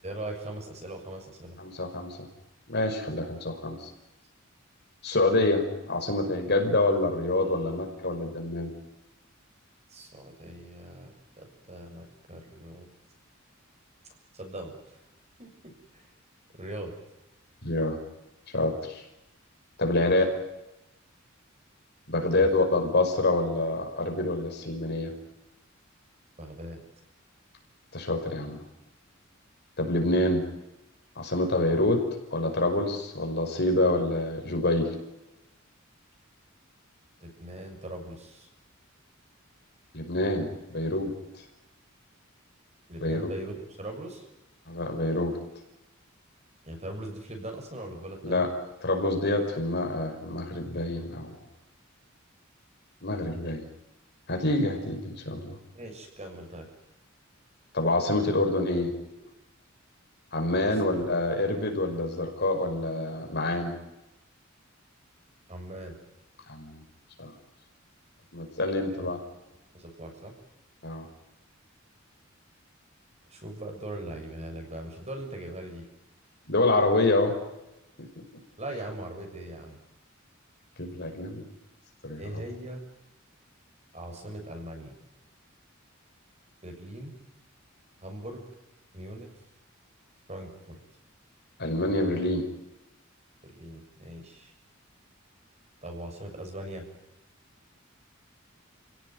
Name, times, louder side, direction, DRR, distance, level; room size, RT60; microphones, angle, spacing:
voice 1, 0.0-1.6 9.9-12.9 14.3-15.0 15.4-16.1 16.5-16.9 20.0-20.1 22.2-22.5 26.4-26.8 37.2-38.5 42.9-44.3 46.7-48.5 55.7-56.7 60.5-60.8 65.5-65.9 68.9-69.1 69.7-70.3 73.3-75.9 78.6-79.8 82.2-82.8 83.9-84.9 86.6-87.1 88.0-88.4 88.9-89.4 90.3-90.8 93.4-94.5 95.8-96.9, right 1 dB, 30° right, 3 dB, 6.8 m, -40 dB
voice 2, 1.6-2.2 2.7-3.9 5.0-8.7 17.6-18.0 18.5-19.0 19.8-20.3 22.1-25.1 27.9-28.6 29.8-30.5 31.2-35.0 39.9-41.1 43.0-43.3 44.7-45.4 48.2-48.5 48.8-51.3 53.0-53.6 54.3-55.6 57.7-58.9 60.3-63.7 66.5-66.8 67.2-67.3 68.3-69.2 70.8-71.0 76.5-77.4 78.0-78.1 80.8-81.5 82.0-82.4 91.6-92.5, left 2 dB, 55° left, 4 dB, 5.5 m, -27 dB
29.5 x 17.5 x 9.6 m, 0.95 s
head